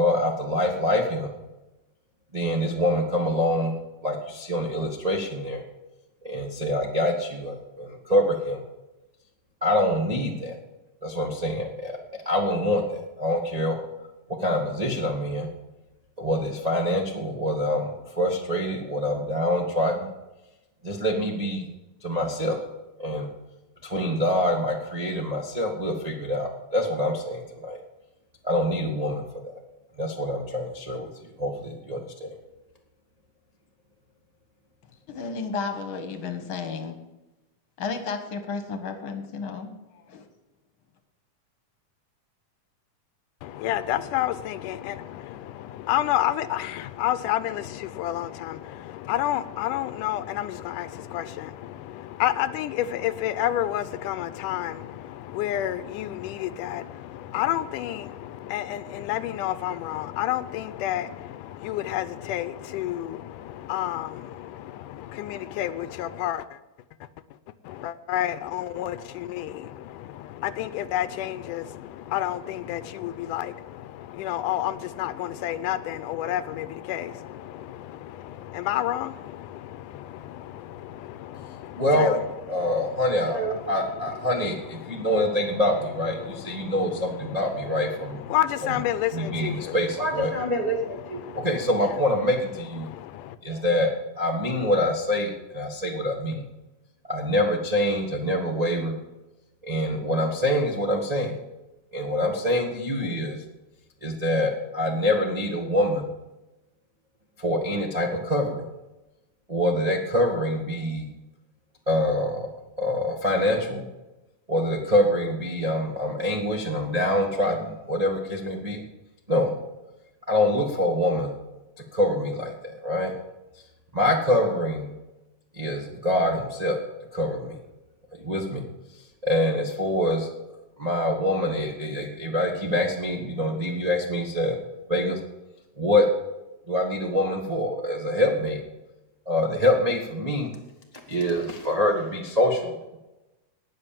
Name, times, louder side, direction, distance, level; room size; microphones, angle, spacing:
voice 1, 0.0-1.3 2.3-3.8 4.0-5.6 6.2-8.6 9.6-10.6 11.0-12.0 12.2-13.8 14.4-15.5 16.2-20.1 20.8-21.7 22.0-22.6 23.0-23.3 23.8-27.8 28.4-29.2 30.0-31.1 31.4-32.3 81.8-82.2 82.5-88.2 89.1-92.9 93.4-96.4 97.1-99.0 99.6-101.4 101.9-103.4 104.0-106.1 107.4-108.7 109.5-111.1 111.9-112.5 112.8-113.9 114.5-118.8 119.3-119.5 120.3-121.3 121.9-123.1 123.9-124.9 125.6-126.8 127.1-127.5 128.2-128.6 129.2-130.3 130.8-134.6 134.9-135.2 135.8-136.1 136.7-138.6 139.3-140.5 141.1-143.0, left 1 dB, 60° right, 0.4 m, -25 dB
voice 2, 35.1-37.0 37.8-40.2, left 5 dB, 50° left, 1.7 m, -33 dB
voice 3, 43.4-66.6 67.0-67.4 67.6-93.4, left 13 dB, 80° left, 2.2 m, -31 dB
19.0 x 6.5 x 7.5 m
omnidirectional pair, 3.7 m